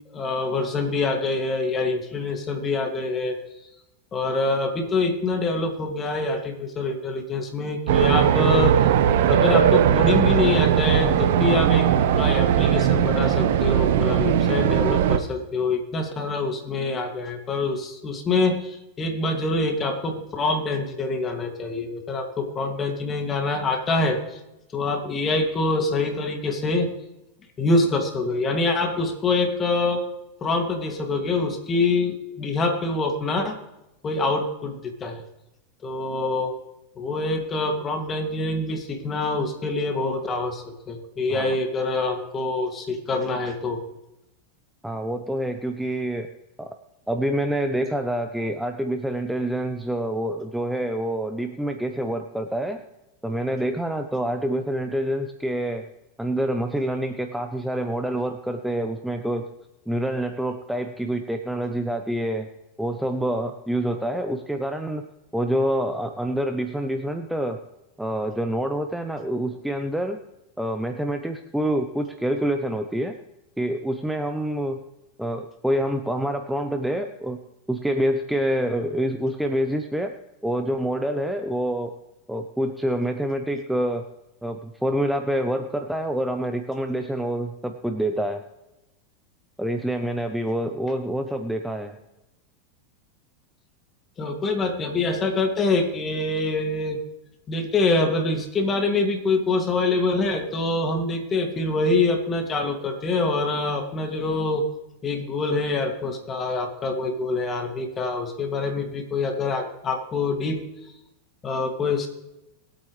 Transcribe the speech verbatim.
Version भी आ गए हैं या इन्फ्लुएंसर भी आ गए हैं। और अभी तो इतना डेवलप हो गया है आर्टिफिशियल इंटेलिजेंस में कि आप अ, अगर आपको कोडिंग भी नहीं आता है तब भी आप एक पूरा एप्लीकेशन बना सकते हो, पूरा वेबसाइट डेवलप कर सकते हो, इतना सारा उसमें आ गया है। पर उस उसमें एक बात जरूर है कि आपको प्रॉम्प्ट इंजीनियरिंग आना चाहिए। अगर आपको प्रॉम्प्ट इंजीनियरिंग आना आता है तो आप एआई को सही तरीके से यूज कर सकोगे, यानी आप उसको एक प्रॉम्प्ट दे सकोगे, उसकी बिहाफ पे वो अपना कोई आउटपुट देता है। तो वो एक प्रॉम्प्ट इंजीनियरिंग भी सीखना उसके लिए बहुत आवश्यक है, एआई हाँ अगर आपको सीख करना है तो। हाँ, वो तो है क्योंकि अ, अभी मैंने देखा था कि आर्टिफिशियल इंटेलिजेंस वो जो है वो डीप में कैसे वर्क करता है। तो मैंने देखा ना, तो आर्टिफिशियल इंटेलिजेंस के अंदर मशीन लर्निंग के काफी सारे मॉडल वर्क करते हैं, उसमें कोई न्यूरल नेटवर्क टाइप की कोई टेक्नोलॉजीज आती है, वो सब यूज होता है। उसके कारण वो जो अ- अंदर डिफरेंट डिफरेंट जो नोड होते हैं ना, उसके अंदर मैथमेटिक्स कुछ कैलकुलेशन होती है कि उसमें हम अ, कोई हम हमारा प्रॉम्प्ट दे, उ- उसके बेस के इस- उसके बेसिस पे वो जो मॉडल है वो अ, कुछ मैथमेटिक फॉर्मूला पे वर्क करता है और हमें रिकमेंडेशन वो सब कुछ देता है। और इसलिए मैंने अभी वो वो वो सब देखा है। तो कोई बात नहीं, अभी ऐसा करते हैं कि देखते हैं अगर इसके बारे में भी कोई कोर्स अवेलेबल है तो हम देखते हैं, फिर वही अपना चालू करते हैं। और अपना जो एक गोल है एयरफोर्स का, आपका कोई गोल है आर्मी का, उसके बारे में भी कोई अगर आ, आपको डीप कोई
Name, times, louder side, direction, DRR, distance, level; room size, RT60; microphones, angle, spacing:
voice 1, 0.1-3.4 4.1-8.8 9.3-11.9 12.1-24.4 24.7-26.9 27.6-30.0 30.4-33.6 34.0-35.2 35.8-36.5 37.0-43.8 94.2-97.0 97.5-104.6 105.0-110.6 111.4-112.1, left 3 dB, 25° left, 3 dB, 2.3 m, -25 dB
sound 1, 7.9-15.2, right 9 dB, 70° right, 1.0 m, -19 dB
voice 2, 44.8-46.3 46.6-46.7 47.1-52.8 53.2-55.9 56.2-59.4 59.9-62.5 62.8-65.0 65.3-67.6 68.0-70.2 70.6-73.1 73.6-74.8 75.2-77.4 77.7-80.1 80.4-82.0 82.3-84.0 84.4-88.4 89.6-91.9, right 1 dB, 5° right, 6 dB, 0.7 m, -27 dB
21.5 x 8.6 x 3.3 m, 0.92 s
supercardioid pair, 120°, 0 cm